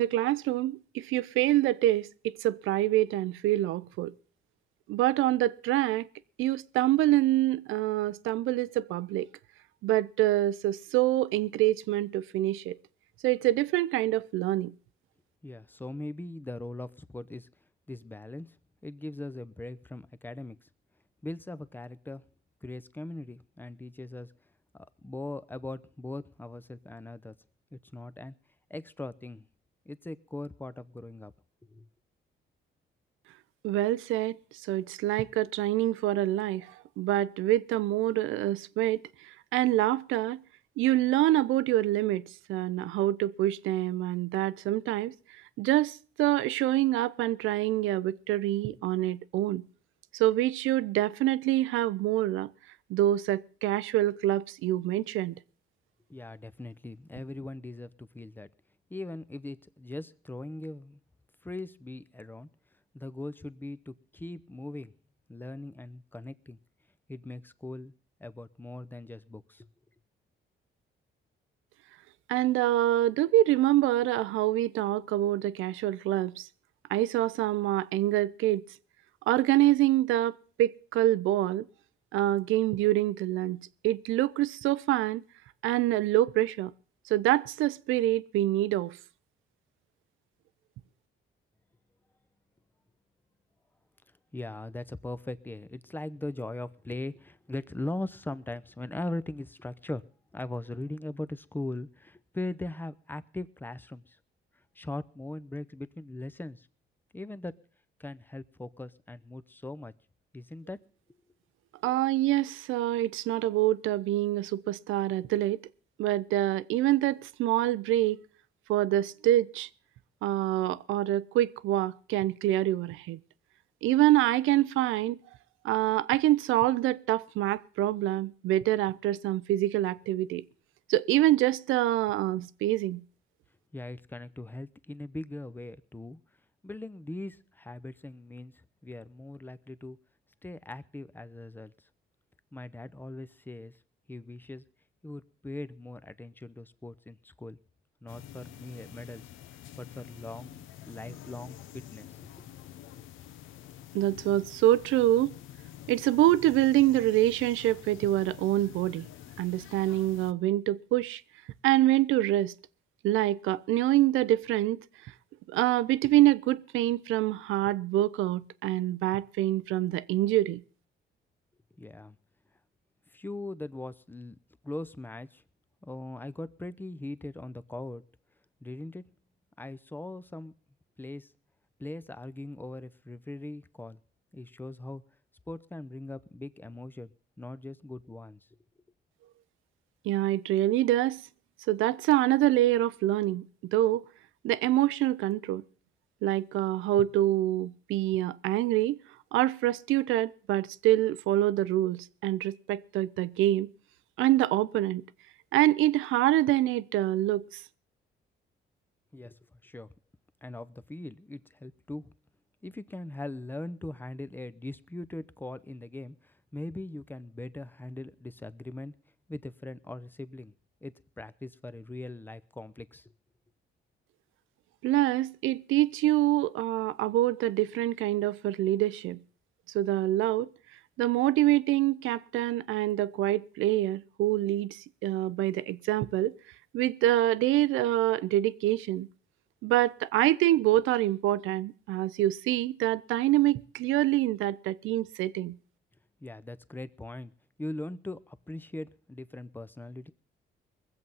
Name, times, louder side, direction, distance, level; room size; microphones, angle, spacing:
voice 1, 0.0-4.1 4.9-6.1 6.4-9.3 9.8-12.8 13.2-14.7 33.6-40.4 40.8-42.2 42.5-45.1 45.6-49.6 50.1-52.5 52.9-55.3 72.3-76.5 76.9-78.6 79.3-81.7 82.1-85.2 85.6-86.7 87.1-89.0 111.8-115.6 116.0-118.2 118.7-119.7 120.2-123.2 123.8-125.2 125.6-130.4 130.9-133.0 153.9-155.3 155.9-159.1 159.4-161.2 161.6-162.5 163.0-164.8 165.5-170.6 190.0-191.3 191.7-194.0 194.4-195.6 196.2-199.0 199.3-203.7 204.2-205.0 205.5-207.6 224.8-229.2 229.7-230.5 231.0-236.3 236.7-239.1 239.6-245.6, right 15 dB, 90° right, 0.5 m, -26 dB
voice 2, 15.4-17.5 17.9-18.6 18.8-20.7 21.2-22.2 22.6-24.3 24.7-27.3 27.7-28.3 28.7-29.5 29.9-31.3 31.6-31.9 56.1-58.5 58.9-61.0 61.4-62.5 62.9-64.9 65.3-66.6 67.1-67.9 68.2-69.7 94.3-100.0 100.3-104.2 104.8-106.7 107.1-107.6 108.0-109.9 110.3-110.8 133.7-136.2 136.6-138.5 138.8-140.0 140.4-141.9 142.5-143.8 144.1-144.6 145.0-147.6 148.0-149.2 149.5-152.5 171.8-172.2 173.1-174.4 174.6-175.4 175.8-178.0 178.6-179.1 179.6-180.5 181.0-181.3 181.8-184.0 184.3-185.0 185.5-187.1 187.4-188.6 209.1-209.9 210.4-212.1 212.6-219.0 219.3-220.5 220.8-223.1 246.2-247.3 247.6-250.1, left 2 dB, 10° left, 0.7 m, -40 dB
sound 1, 148.1-160.3, left 12 dB, 85° left, 0.6 m, -48 dB
21.0 x 7.8 x 5.5 m
cardioid pair, 90°, 20 cm